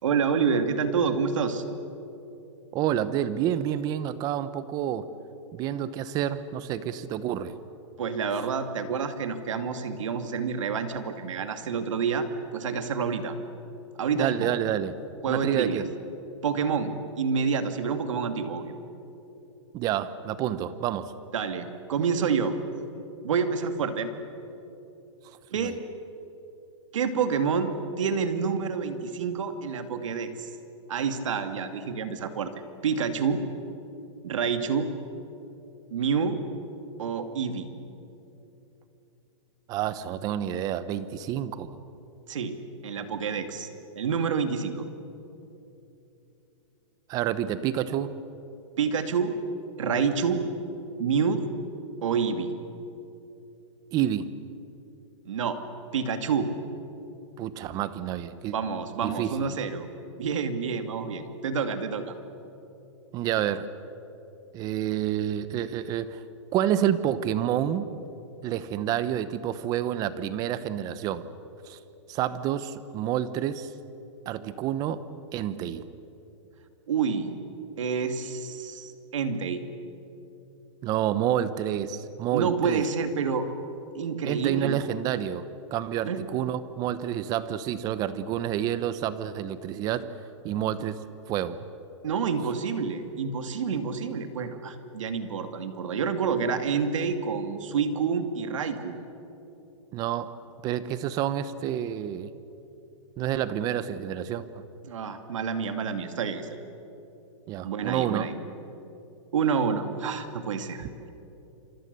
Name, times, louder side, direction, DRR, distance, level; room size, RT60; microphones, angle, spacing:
voice 1, 0.0-1.6 8.0-12.3 12.5-13.3 14.0-14.5 15.2-15.8 16.4-18.8 21.3-22.5 23.2-24.1 25.5-25.8 26.9-30.5 30.9-32.5 32.8-33.4 34.2-34.9 35.9-36.4 37.0-37.7 42.3-42.6 42.8-43.7 44.0-44.9 48.8-49.4 49.8-50.4 51.0-51.4 52.0-52.6 55.3-55.6 55.9-56.5 58.5-59.9 60.2-62.1 76.9-77.3 77.8-79.6 82.3-83.5 83.9-84.8 86.0-86.2 92.0-99.0 104.8-106.6 107.6-108.3 109.3-110.9, right 6 dB, 70° right, 8 dB, 2.5 m, -28 dB
voice 2, 2.7-5.1 5.5-7.5 14.1-14.9 15.3-15.9 19.7-21.1 25.6-25.7 39.7-41.7 47.1-48.1 53.9-54.3 57.4-58.5 59.0-59.5 63.1-63.7 64.5-66.2 66.5-67.9 68.4-71.2 71.7-71.8 72.1-73.7 74.3-75.0 75.3-75.8 80.8-82.8 84.2-85.5 85.7-90.1 90.4-91.0 91.3-91.6 99.9-100.3 100.6-102.3 103.2-104.5 107.5-108.3, right 11 dB, 25° right, 14 dB, 0.9 m, -28 dB
27.5 x 25.0 x 6.9 m, 3.0 s
hypercardioid pair, 160°, 17 cm